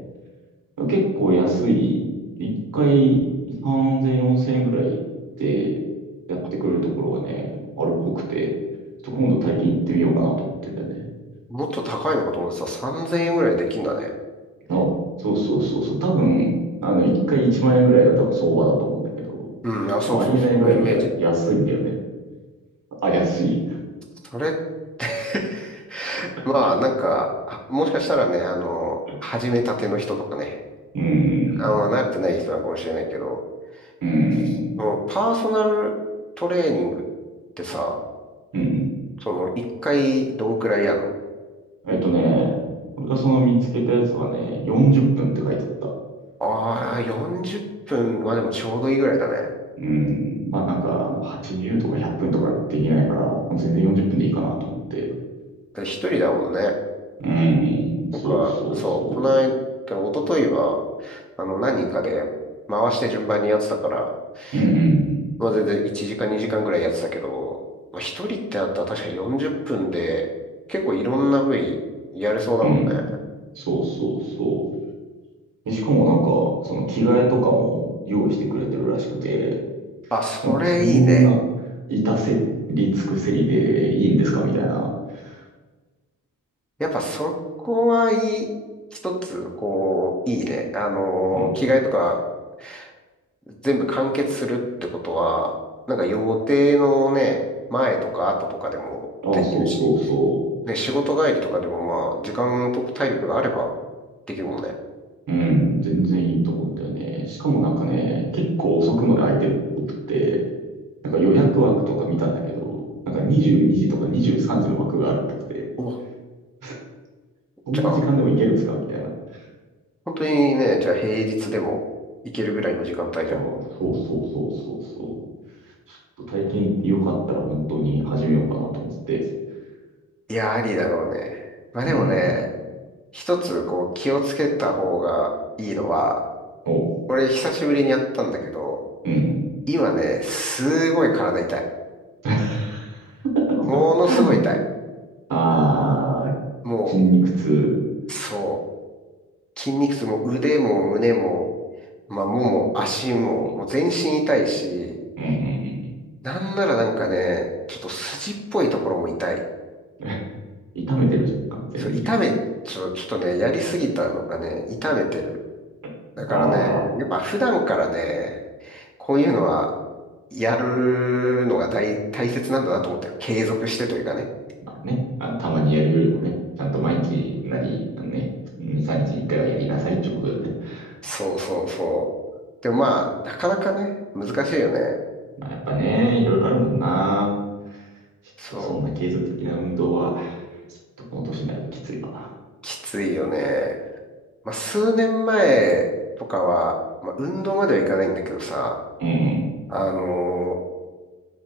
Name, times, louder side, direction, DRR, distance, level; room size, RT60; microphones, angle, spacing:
voice 1, 0.8-2.1 2.4-5.0 5.4-5.7 6.3-7.5 7.8-8.5 9.1-11.0 14.7-14.9 15.2-16.5 16.8-19.5 20.1-22.0 23.0-23.8 29.1-29.2 30.9-31.8 34.0-34.7 38.5-38.9 41.8-42.6 43.0-45.9 49.8-55.2 57.2-59.3 64.5-65.2 72.6-73.0 73.5-74.7 75.6-79.6 80.4-81.4 81.9-84.9 85.2-85.4 91.3-91.5 99.2-100.4 105.3-109.6 110.1-110.4 111.0-112.8 113.1-115.2 115.5-115.7 116.6-116.7 117.7-119.1 123.3-125.2 125.9-126.0 126.3-129.2 131.8-132.1 136.6-136.9 139.0-139.4 142.2-143.7 144.0-144.3 145.3-146.4 146.9-147.7 155.2-155.8 160.0-160.2 160.7-161.4 161.7-162.0 166.3-166.8 174.8-178.3 178.6-180.9 185.4-187.3 188.5-190.4 191.1-192.3 199.0-199.4, right 2 dB, 65° right, 0 dB, 1.4 m, -21 dB
voice 2, 11.5-14.1 19.6-21.1 24.3-24.5 25.0-30.6 31.6-33.4 33.8-33.9 34.8-35.9 36.4-36.9 37.6-38.0 39.3-39.5 39.8-41.1 46.4-47.6 47.9-49.5 55.7-56.7 58.2-59.5 59.9-62.3 62.7-64.6 65.4-67.6 67.9-70.3 70.7-71.7 72.1-72.8 80.1-81.3 86.8-87.3 87.6-88.5 89.0-92.2 92.6-92.9 93.6-94.6 95.0-95.5 95.9-97.4 97.7-98.3 98.6-99.0 99.3-99.8 100.7-103.7 104.3-104.7 115.8-116.0 117.8-118.0 120.1-121.8 122.3-123.4 130.3-131.4 131.7-132.5 133.1-135.3 135.6-136.1 137.1-138.8 139.7-141.6 143.6-144.6 146.6-146.9 148.1-148.6 149.6-151.5 152.1-155.0 156.2-159.4 161.8-162.3 162.6-165.4 166.2-169.7 170.3-174.3 181.0-182.1 182.6-185.0 188.4-188.9 192.6-193.8 194.4-195.8 196.3-196.7 197.0-198.7 199.7-200.6, equal, 5° left, -1 dB, 0.6 m, -23 dB
4.5 x 2.6 x 4.2 m, 1.3 s
cardioid pair, 85°, 35 cm